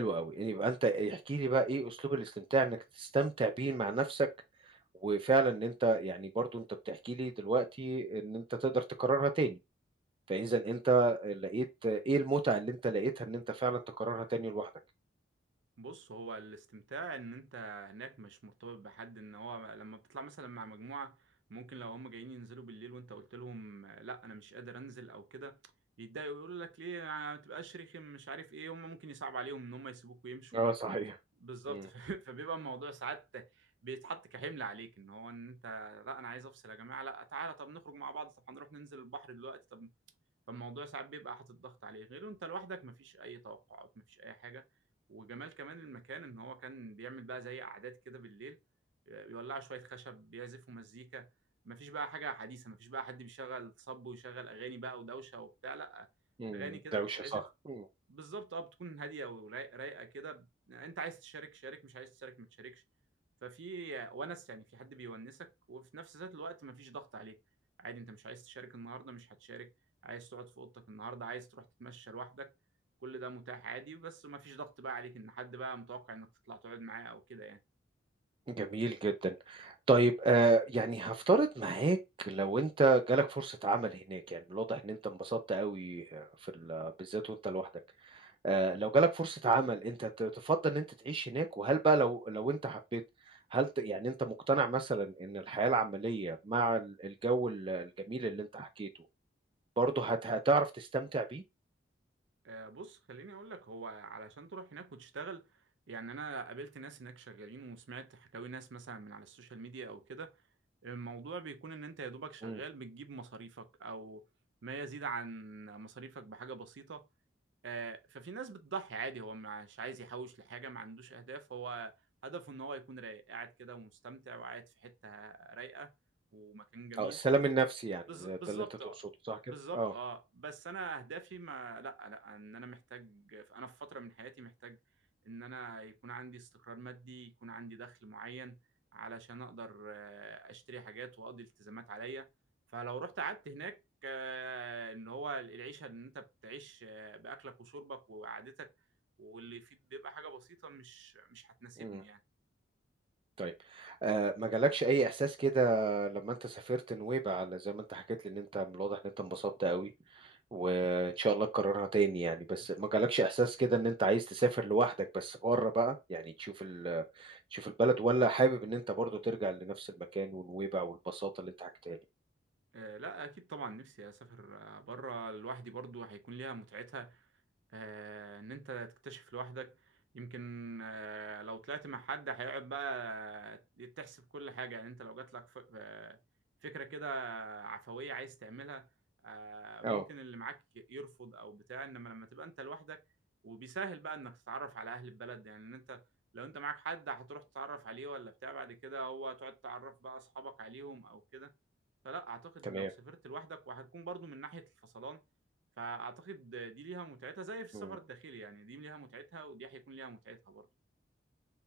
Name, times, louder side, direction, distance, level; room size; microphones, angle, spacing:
voice 1, 0.0-4.3 5.0-9.6 10.3-14.7 30.5-31.2 31.7-31.8 56.4-57.4 57.7-57.9 78.5-87.7 88.1-93.0 93.5-98.9 99.8-101.4 112.4-112.6 127.0-128.6 129.3-129.4 129.7-129.9 151.8-152.0 153.4-159.9 160.2-172.0 189.8-190.0 202.7-202.9 207.7-207.9, right 3 dB, 30° right, 0.3 m, -31 dB
voice 2, 15.8-21.2 21.5-25.6 26.0-30.6 31.4-39.9 40.5-44.6 45.1-48.6 49.1-51.3 51.6-56.1 56.5-57.4 58.1-62.8 63.4-67.4 67.8-69.7 70.0-72.5 73.0-77.6 102.4-105.5 105.9-110.4 110.8-114.3 114.6-117.1 117.6-122.0 122.2-125.9 126.3-127.2 128.1-129.0 129.5-134.8 135.2-138.6 138.9-142.3 142.7-148.7 149.2-152.2 162.5-162.9 172.7-177.2 177.7-179.8 180.1-186.2 186.6-188.9 189.2-193.0 193.4-196.0 196.3-201.5 202.0-205.2 205.8-210.7, right 4 dB, 85° right, 0.5 m, -44 dB
3.7 x 2.8 x 2.6 m
head